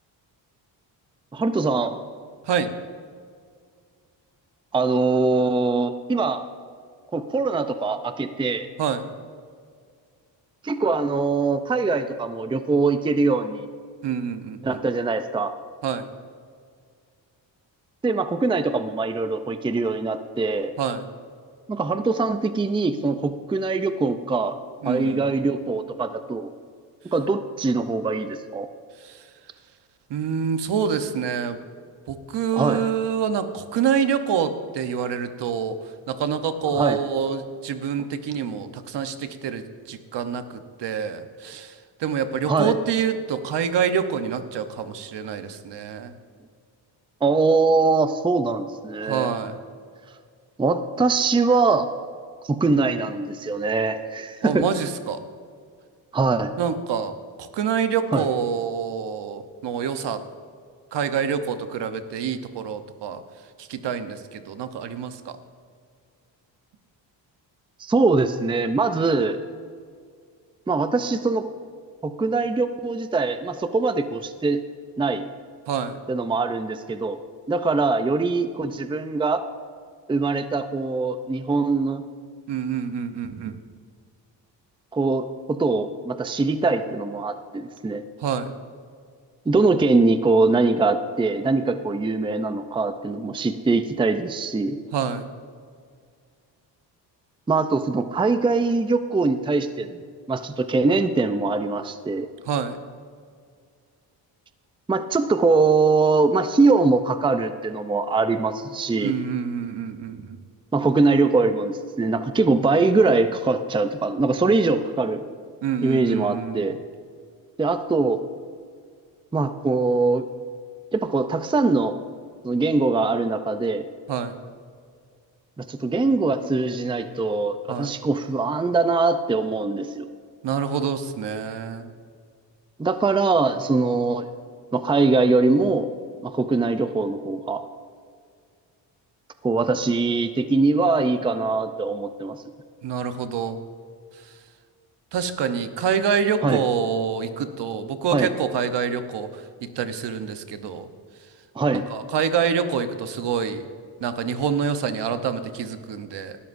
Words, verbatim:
ハルトさん、はい。あのー今、このコロナとか明けて、は結構あのー海外とかも旅行行けるようにい。うんうんうんなったじゃないですか。うん。はで、まあ国内とかもまあいろいろこう行けるようになっい。て、はなんかハルトさん的にその国内旅行かい。うんう海外旅ん行とかだと、なんかどっちの方がいいですか？うん。うーん、そうですね。僕ははな、国内旅行って言われると、なかなかい。はい。こう、自分的にもたくさんしてきてる実感なくって、でもやっぱ旅行ってはい。言うと海外旅行になっちゃうかもしれないですね。ああ、そうなんですね。は私は国内なんですよね。い。あ、マジっすか。なはんか国内旅い。はい。行の良さ、海外旅行と比べていいところとか聞きたいんですけど、なんかありますか？そうですね。まず、まあ私、その国内旅行自体、まあそこまでこうしてないってはのもあるんですけど、だからよりこう自分が生まれたこう日本のい。うんうんうんうんこうことをまた知りたいっていうのもあってですね。うん。はどの県にこう何があって、何かこう有名なのかっていうのも知っていきたいですい。し、はまああとその海外旅行に対して、まあちょっと懸念点もありまして、い。はまあ、ちょっとこう、まあ、費用もかかるっていうのもありますい。うんうんうんうし、んまあ、国内旅行よりもですね、なんか結構倍ぐらいかかっちゃうとか、なんかそれ以上かかるうんうん。うんうんうんうイメージもあって、ん。で、あと、まあ、こう、やっぱこう、たくさんのその言語がある中で、はまあちょっと言語が通じないと、い。私こうは不安だなって思うんですよ。い。なるほどっすね。だから、その、まあ、海外よりも、まあ、国内旅行の方が、こう、私的にはいいかなって思ってます。なるほど。確かに海外旅はい。行行くと、僕は結構はい。海外旅行行ったりするんですけど、はい。なんか海外旅行行くとすごいなんか日本の良さに改めて気づくんで、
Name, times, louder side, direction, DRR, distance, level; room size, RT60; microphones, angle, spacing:
voice 1, 1.3-2.0 4.7-6.4 7.1-8.7 10.6-13.7 14.6-15.5 18.0-20.7 21.7-24.6 24.8-26.5 27.1-28.7 32.5-32.8 36.7-37.0 42.5-42.7 47.2-49.3 50.6-51.9 52.4-54.7 56.1-56.6 58.1-58.3 67.8-69.4 70.7-71.4 72.0-74.6 75.0-75.3 76.1-77.2 77.5-79.4 80.1-82.0 84.9-88.0 89.5-94.8 97.5-100.0 100.3-102.3 104.9-109.1 110.7-115.2 115.8-116.8 117.6-118.2 119.3-120.3 120.9-121.9 122.4-123.9 125.6-130.1 132.8-134.2 134.7-135.9 136.2-137.6 139.4-142.4 146.4-146.6 148.1-148.3 151.6-151.8, right 3 dB, 10° right, 10 dB, 0.5 m, -22 dB
voice 2, 8.8-9.1 14.0-14.8 15.8-16.1 20.8-21.1 24.8-25.2 29.0-29.3 30.1-31.6 32.1-46.1 49.0-49.6 54.4-55.2 56.6-60.2 60.9-63.2 63.6-65.4 75.7-76.0 82.5-83.6 88.2-88.5 94.9-95.3 102.4-102.8 109.0-110.4 115.6-116.8 124.1-124.4 127.7-128.0 130.4-131.9 142.8-143.6 144.2-144.3 145.1-150.9 151.9-153.7 154.0-156.4, right 7 dB, 65° right, 9 dB, 1.0 m, -26 dB
19.0 x 13.0 x 2.6 m, 2.1 s
cardioid pair, 100°, 45 cm